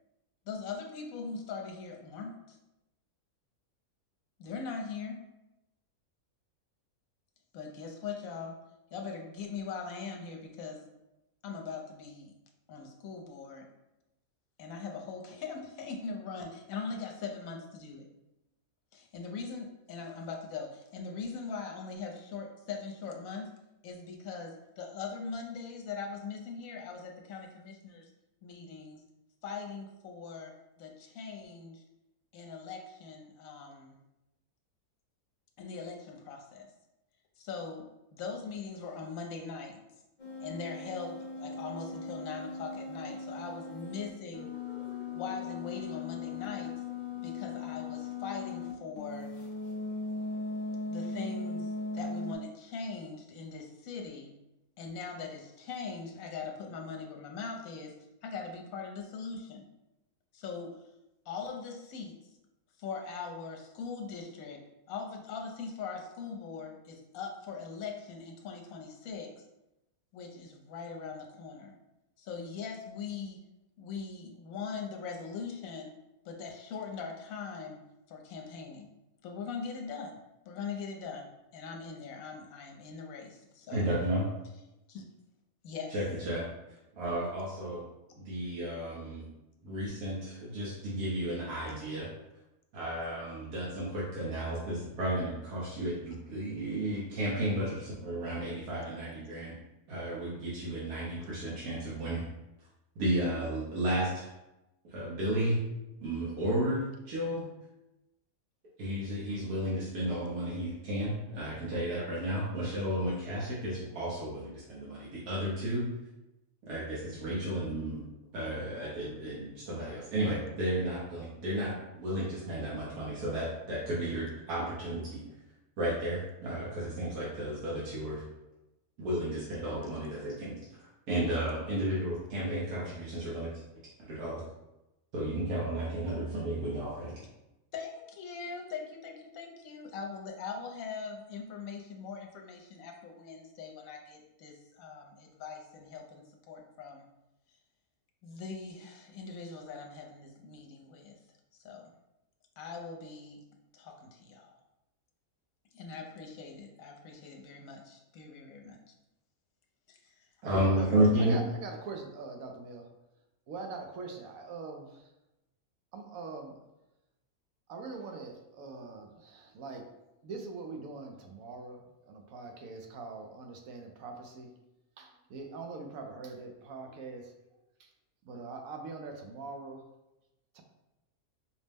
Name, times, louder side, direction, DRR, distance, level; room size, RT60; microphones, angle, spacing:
voice 1, 0.5-2.6 4.4-5.2 7.5-8.5 8.9-10.8 11.4-12.3 12.7-13.7 14.6-18.1 18.9-23.5 23.8-28.0 28.4-29.0 29.4-30.5 30.8-31.8 32.3-34.0 35.6-36.7 37.4-39.8 40.4-44.5 45.1-46.7 47.2-49.3 50.9-54.3 54.8-57.9 58.2-59.7 60.3-60.7 61.3-62.2 62.8-64.6 64.9-69.3 70.1-71.8 72.2-73.4 73.8-75.9 76.2-77.8 78.1-78.9 79.2-80.2 80.4-83.9 84.9-85.0 85.6-86.0 129.7-129.9 131.2-131.5 137.7-147.0 148.2-151.2 151.6-151.9 152.6-153.4 153.7-154.6 155.7-158.8 159.9-160.1 160.8-161.1, left 5 dB, 70° left, 2 dB, 1.0 m, -41 dB
sound 1, 40.2-48.7 49.0-52.3, left 3 dB, 50° left, 0.6 m, -38 dB
voice 2, 83.7-84.3 85.9-86.4 87.0-87.8 88.2-89.3 89.6-92.1 92.7-99.5 99.9-102.2 103.0-104.3 104.9-105.6 106.0-107.5 108.8-115.9 116.7-118.0 118.3-125.2 125.8-128.2 129.0-130.5 131.1-133.5 134.1-134.4 135.1-137.1 160.4-161.4, right 1 dB, 90° right, -7 dB, 1.5 m, -32 dB
voice 3, 160.4-160.9 161.2-162.9 163.5-165.1 165.9-166.6 167.7-169.9 170.2-174.5 175.0-177.3 177.8-177.9 178.2-179.8 180.5-180.6, right 4 dB, 70° right, 4 dB, 1.0 m, -43 dB
5.0 x 2.1 x 3.4 m, 0.93 s
omnidirectional pair, 1.6 m